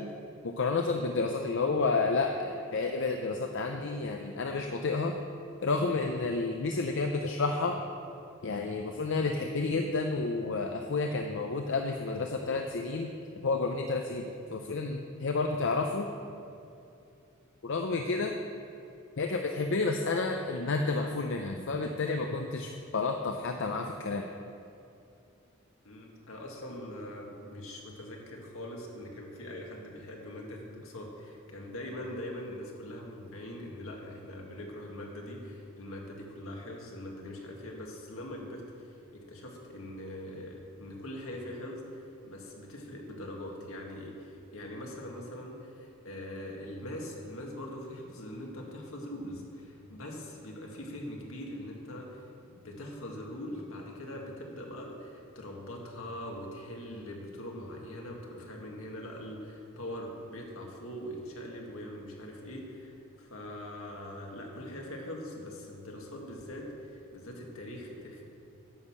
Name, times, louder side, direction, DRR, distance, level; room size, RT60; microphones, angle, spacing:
voice 1, 0.4-5.1 5.6-7.8 8.4-13.1 13.4-16.1 17.6-18.3 19.2-24.3, left 3 dB, 65° left, 4 dB, 0.6 m, -30 dB
voice 2, 25.8-68.2, left 1 dB, 80° left, 0 dB, 1.9 m, -42 dB
10.5 x 6.4 x 7.3 m, 2.6 s
head